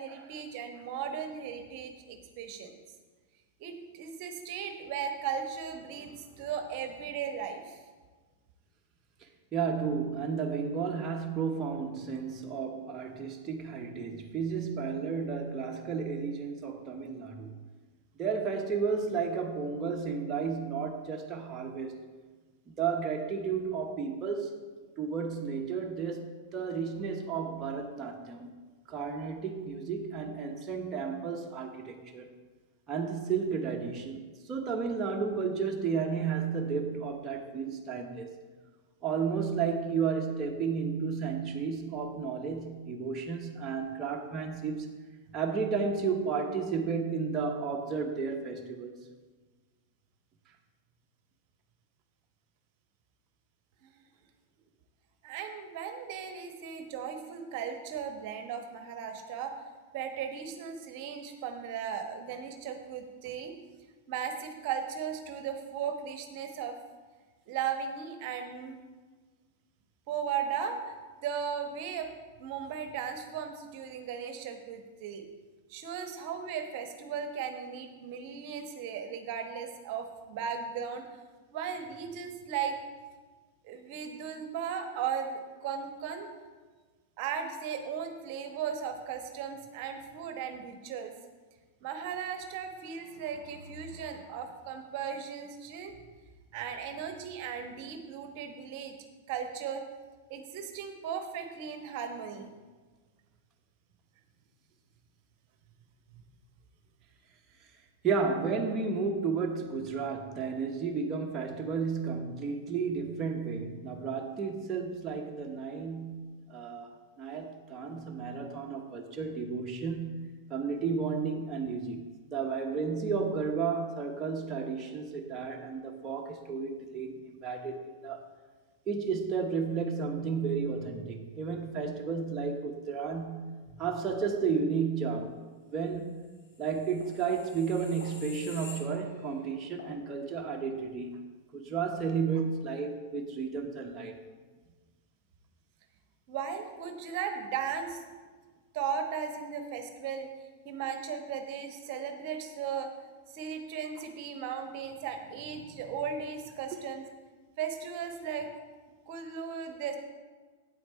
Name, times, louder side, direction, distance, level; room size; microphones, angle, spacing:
voice 1, 0.0-2.7 3.6-7.8 45.3-45.4 53.8-54.1 55.2-59.6 59.9-63.5 64.1-66.7 67.5-68.8 70.1-71.0 71.2-72.1 72.4-75.2 75.7-81.0 81.5-82.8 83.6-86.3 87.2-91.1 91.8-95.9 96.5-98.9 99.3-99.8 100.3-102.5 146.3-148.0 148.7-150.3 150.6-152.9 153.3-157.0 157.6-158.5 159.1-160.0, right 7 dB, 50° right, 1.1 m, -36 dB
voice 2, 9.2-17.6 18.2-22.0 22.8-24.6 25.0-28.5 28.9-32.3 32.9-38.4 39.0-44.9 45.3-49.1 108.0-120.2 120.5-122.0 122.3-128.3 128.9-135.4 135.7-136.2 136.6-141.2 141.5-144.2 156.7-156.8, right 5 dB, 30° right, 1.1 m, -33 dB
sound 1, 136.5-139.4 139.8-139.9, left 4 dB, 65° left, 2.7 m, -48 dB
9.1 x 7.9 x 4.4 m
figure-of-eight pair, 95°, 0 cm